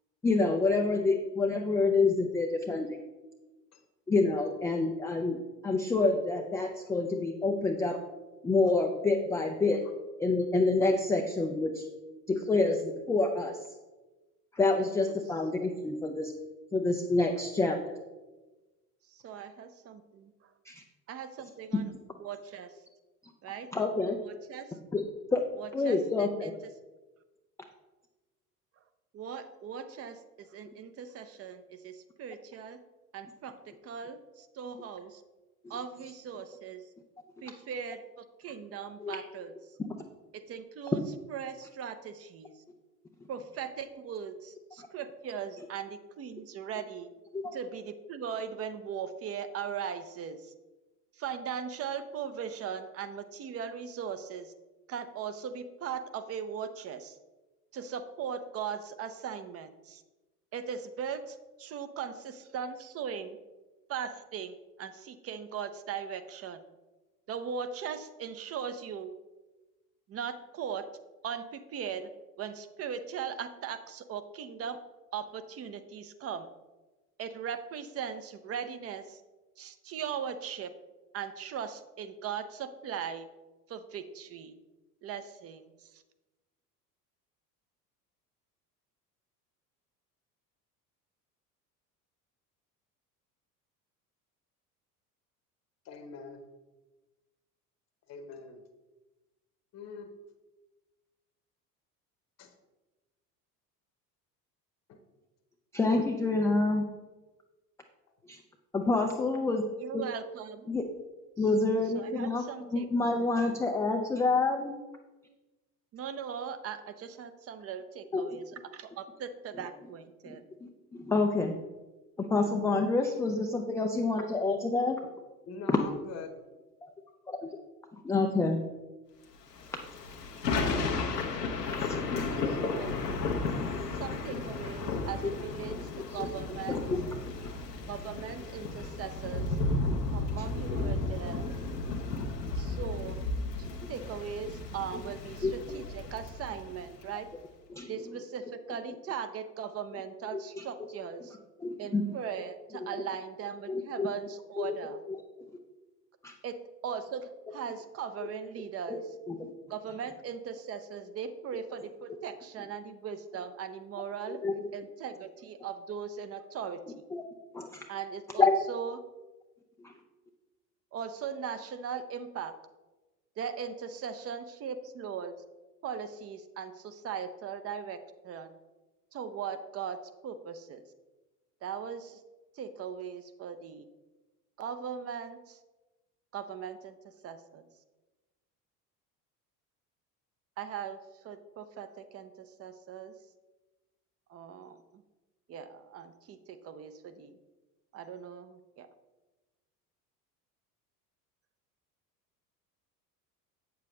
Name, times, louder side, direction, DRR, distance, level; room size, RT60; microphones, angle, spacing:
voice 1, 0.2-2.9 4.1-5.4 5.6-8.0 8.4-9.8 10.2-11.9 12.3-13.6 14.5-16.3 16.7-18.0 20.7-20.8 23.7-24.2 24.9-25.0 25.3-25.5 25.7-26.5 39.0-39.2 47.3-47.6 105.7-106.8 108.3-108.4 108.7-109.6 109.9-110.0 110.7-110.9 111.4-112.4 112.7-114.7 118.1-118.4 120.3-120.4 120.9-121.6 122.2-125.0 127.3-127.6 128.0-128.6 131.8-132.0 136.7-136.8 137.2-137.5 139.9-140.0 142.1-142.3 145.4-145.5 147.7-147.9 151.6-152.0 153.7-154.1 154.6-154.7 156.2-156.3 158.9-159.0 159.3-159.5 164.3-164.5 167.1-167.2 167.5-167.8 168.4-168.6 169.8-169.9, left 3 dB, 5° left, 2 dB, 0.3 m, -28 dB
voice 2, 19.1-20.5 21.1-21.9 22.2-22.8 23.4-23.7 24.2-24.8 25.5-26.6 29.1-32.8 33.1-35.2 35.7-36.9 37.4-39.8 40.3-41.0 41.3-42.6 43.3-47.1 47.5-50.5 51.1-54.5 54.9-57.2 57.7-60.0 60.5-63.4 63.9-66.7 67.3-69.1 70.1-70.9 71.2-72.1 72.4-74.8 75.1-76.5 77.2-79.2 79.6-80.7 81.1-83.3 83.7-84.5 85.0-86.0 109.8-110.7 111.4-111.5 111.9-112.9 115.9-120.4 132.4-132.9 133.9-136.9 137.9-139.6 140.0-141.5 142.5-143.2 143.6-147.3 147.9-151.4 151.8-155.0 156.4-159.0 159.7-164.4 164.7-167.1 167.9-169.0 170.9-172.5 173.4-175.3 175.8-178.0 178.2-178.6 179.1-180.0 180.2-180.8 181.6-182.2 182.5-183.9 184.6-185.6 186.3-187.6 190.6-193.1 194.3-195.0 195.5-197.4 197.9-198.9, right 7 dB, 30° right, 11 dB, 0.6 m, -39 dB
voice 3, 95.8-96.4 98.1-98.6 99.7-100.1 102.4-102.5 104.9-105.0 125.5-126.3, left 4 dB, 35° left, 6 dB, 1.0 m, -43 dB
Thunder / Rain, 129.6-147.1, left 3 dB, 85° left, 0.9 m, -34 dB
8.2 x 6.8 x 3.2 m, 1.1 s
figure-of-eight pair, 70°, 47 cm